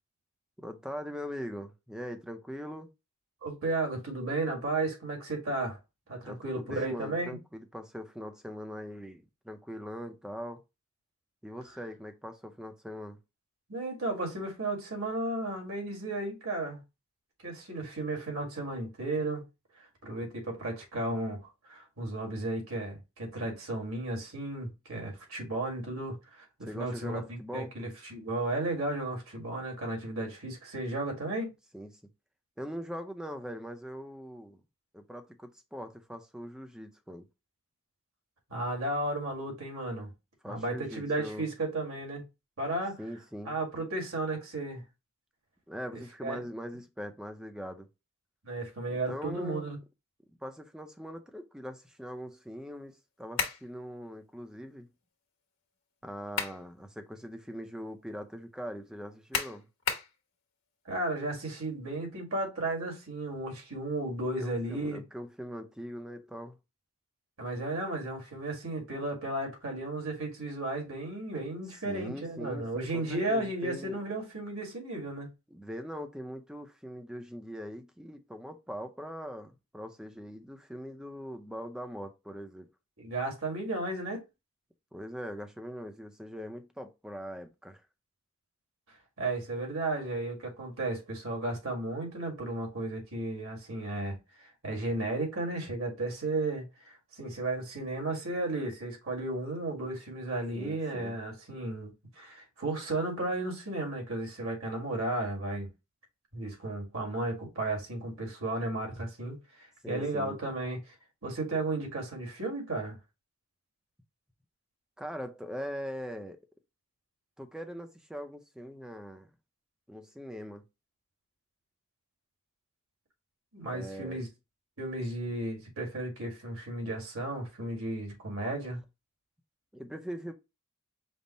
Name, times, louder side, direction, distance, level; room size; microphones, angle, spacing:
voice 1, 0.6-2.9 6.2-10.6 11.4-13.2 26.6-27.7 31.7-31.9 32.6-34.6 34.9-37.2 40.4-41.5 43.0-43.5 45.7-47.9 48.9-49.7 50.4-54.9 56.0-59.7 64.4-66.6 71.8-74.0 75.5-82.7 84.9-87.8 100.5-101.2 109.8-110.4 115.0-116.4 117.4-119.3 119.9-120.6 123.7-124.2 129.7-130.3, equal, 5° right, 0.5 m, -41 dB
voice 2, 3.4-5.8 6.1-7.4 13.7-16.8 17.4-19.4 19.8-31.5 38.5-40.1 40.4-42.2 42.6-43.0 43.5-44.8 46.2-46.4 48.4-49.8 60.9-65.0 67.4-75.3 83.0-84.2 88.9-105.7 106.3-111.0 111.2-113.0 123.5-124.3 124.8-128.8, right 2 dB, 75° right, 1.7 m, -34 dB
sound 1, 53.3-53.7 56.0-56.6 57.1-57.2 59.3-60.1, left 6 dB, 65° left, 1.3 m, -32 dB
5.3 x 2.0 x 4.0 m
head